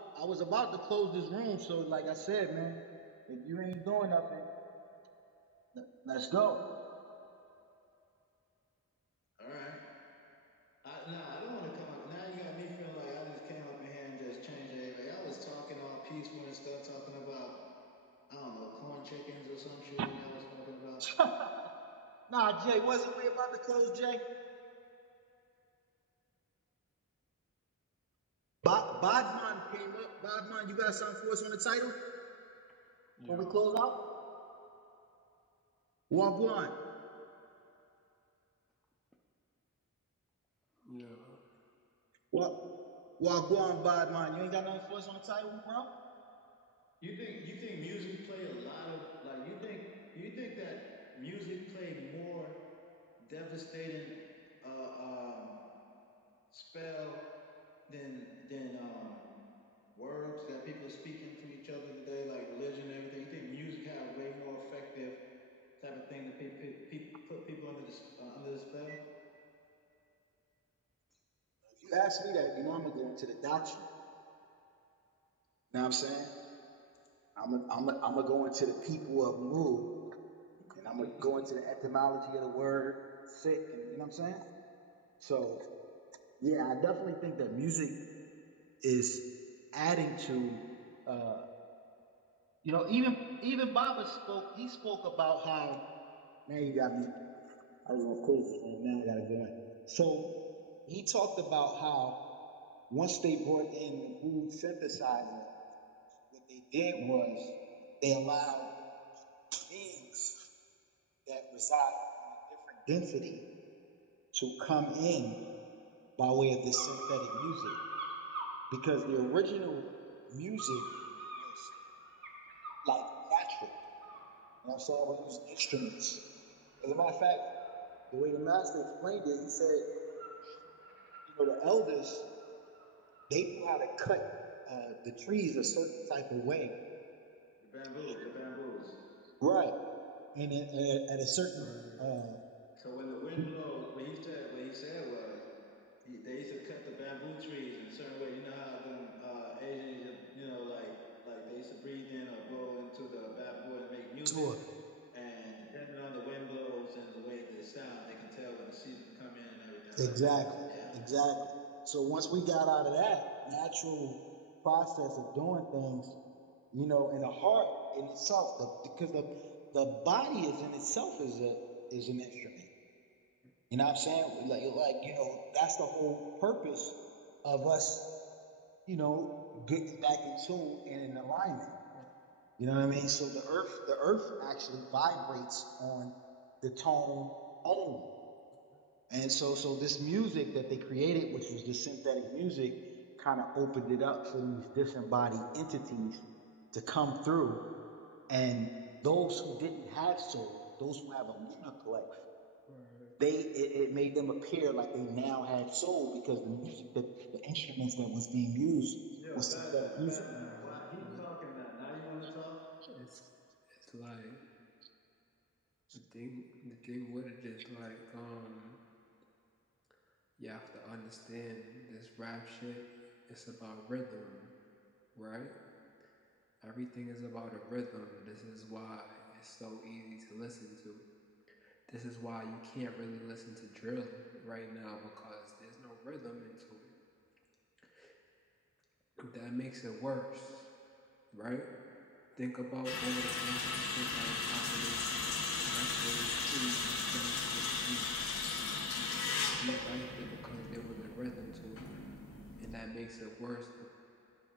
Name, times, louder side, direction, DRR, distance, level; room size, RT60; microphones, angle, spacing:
voice 1, 0.2-2.7 3.3-4.4 5.7-6.6 20.0-20.1 21.0-21.7 22.3-24.2 28.6-31.9 33.3-33.9 36.1-36.7 42.3-42.5 43.2-45.9 68.9-69.0 71.8-73.8 75.7-76.3 77.4-79.9 80.8-83.0 83.4-84.4 85.2-85.6 86.4-87.9 88.8-89.2 89.7-90.6 91.1-91.5 92.6-95.8 96.5-97.1 97.9-99.5 99.9-100.2 100.9-102.1 102.9-105.4 106.5-107.5 108.0-108.7 109.5-110.5 111.3-112.0 112.9-113.4 114.3-115.3 116.2-117.8 118.7-119.9 120.3-120.8 121.4-121.7 122.8-123.0 123.3-123.7 124.6-126.2 126.8-127.4 128.1-129.9 131.4-132.2 133.3-134.2 134.7-136.7 139.4-139.7 140.3-141.7 142.0-142.4 143.4-143.5 154.3-154.5 160.0-160.6 160.9-161.4 161.9-164.1 164.6-166.0 166.7-168.7 169.0-169.3 169.7-171.6 171.9-172.7 173.7-176.9 177.4-178.0 178.9-179.3 179.5-181.7 182.6-186.1 186.6-187.3 187.6-188.0 189.1-192.7 193.2-196.2 196.7-197.6 198.3-198.7 199.0-202.0 203.2-207.0 207.4-208.9 209.4-210.1, right 6 dB, 80° right, 10 dB, 0.3 m, -33 dB
voice 2, 9.4-9.8 10.8-17.5 18.3-21.1 47.0-49.8 50.1-50.8 51.1-52.5 53.2-54.1 54.6-55.6 56.5-57.2 57.9-59.2 59.9-65.1 65.8-69.0 80.6-80.7 81.0-81.3 137.6-139.0 142.8-145.4 146.0-150.9 151.2-154.5 155.1-160.4 160.7-160.9 209.2-212.6, left 1 dB, 45° left, 0 dB, 0.8 m, -45 dB
voice 3, 33.2-33.6 40.8-41.4 141.5-142.2 160.8-161.4 162.2-162.4 181.9-182.0 188.7-188.8 202.7-203.1 210.3-211.4 212.9-213.2 213.7-214.5 215.9-218.8 220.4-222.9 223.3-224.5 225.2-225.5 226.6-231.0 231.5-237.0 237.8-238.1 239.2-240.7 241.3-241.7 242.3-245.2 245.6-248.2 249.6-251.9 252.6-253.9, equal, ahead, -2 dB, 0.3 m, -47 dB
sound 1, 116.7-118.5 119.0-119.6 120.6-122.8 123.3-123.6 123.9-133.3 133.7-133.8, right 2 dB, 50° right, 0.7 m, -46 dB
sound 2, 242.8-252.7, left 4 dB, 75° left, 0.7 m, -37 dB
10.5 x 5.7 x 2.8 m, 2.8 s
head